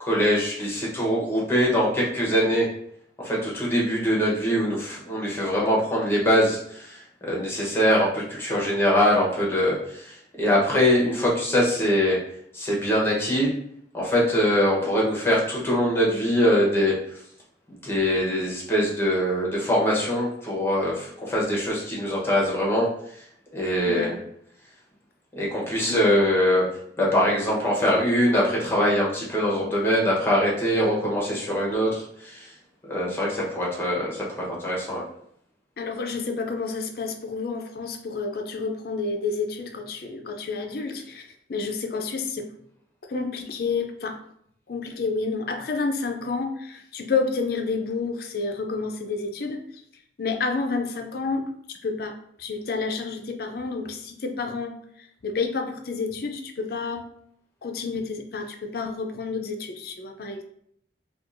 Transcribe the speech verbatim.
collège, lycée, tout regroupé dans quelques années, en fait au tout début de notre vie où nous, on nous fait vraiment prendre les bases euh, nécessaires, un peu de culture générale, un peu de... Et après, une fois que ça c'est c'est bien acquis, en fait euh, on pourrait nous faire tout au long de notre vie euh, des, des, des espèces de, de formations pour euh, qu'on fasse des choses qui nous intéressent vraiment et, et qu'on puisse... Euh, Bah, par exemple en faire une, après travailler un petit peu dans un domaine, après arrêter, recommencer sur une autre. Euh, c'est vrai que ça pourrait être, ça pourrait être intéressant. Ouais. Alors, je sais pas comment ça se passe pour vous en France pour euh, quand tu reprends des, des études quand tu, quand tu es adulte, mais je sais qu'en Suisse, c'est compliqué. Enfin, compliqué, oui et non. Après vingt-cinq ans, tu peux obtenir des bourses et recommencer des études, mais avant vingt-cinq ans, tu peux pas. Tu es à la charge de tes parents, donc si tes parents ne paye pas pour tes études, tu peux pas continuer tes, enfin, tu peux pas reprendre d'autres études, tu vois, pareil.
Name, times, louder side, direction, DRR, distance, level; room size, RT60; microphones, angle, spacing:
voice 1, 0.0-2.7 3.2-12.2 12.5-13.5 13.9-16.9 17.8-22.9 23.5-24.2 25.3-26.7 27.0-32.5 32.8-35.0, equal, 15° left, -4 dB, 0.9 m, -23 dB
voice 2, 35.8-42.5 43.1-44.2 44.7-49.6 50.2-51.4 51.8-54.7 55.2-57.0 57.6-60.4, left 4 dB, 55° left, 4 dB, 0.5 m, -29 dB
4.4 x 2.3 x 2.5 m, 0.70 s
head